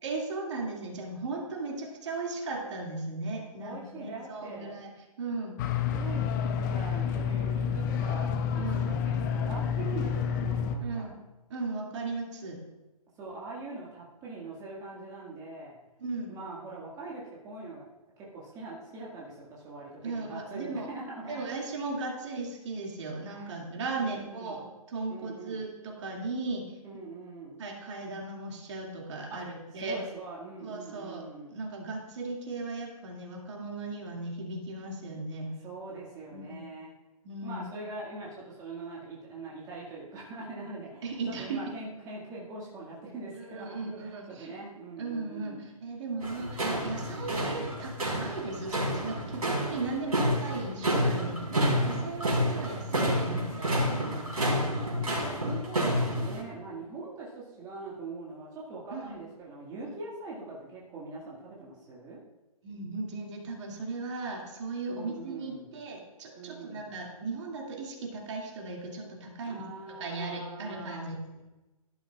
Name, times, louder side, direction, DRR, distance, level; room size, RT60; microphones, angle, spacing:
voice 1, 0.0-4.9 5.2-5.6 8.6-8.9 10.8-11.1 11.5-12.6 16.0-16.3 20.0-20.9 21.2-26.8 27.6-30.0 30.6-35.5 36.3-36.6 37.2-37.7 41.0-41.7 43.4-44.5 45.0-54.8 58.9-59.1 59.8-59.9 62.6-71.4, right 3 dB, 50° right, -1 dB, 2.5 m, -37 dB
voice 2, 3.6-4.7 5.9-8.3 8.5-11.2 13.2-15.8 16.3-17.9 18.2-21.4 23.3-23.5 24.0-24.6 25.1-25.6 26.8-27.6 29.3-29.5 29.7-31.5 35.6-36.9 37.4-45.7 55.3-62.2 64.9-65.7 66.4-66.9 69.5-71.1, right 3 dB, 20° right, -5 dB, 2.0 m, -42 dB
sound 1, 5.6-10.8, left 7 dB, 30° left, 0.8 m, -29 dB
sound 2, 46.2-56.4, equal, 70° right, 3.8 m, -29 dB
12.0 x 12.0 x 2.4 m, 1.1 s
figure-of-eight pair, 135°, 20 cm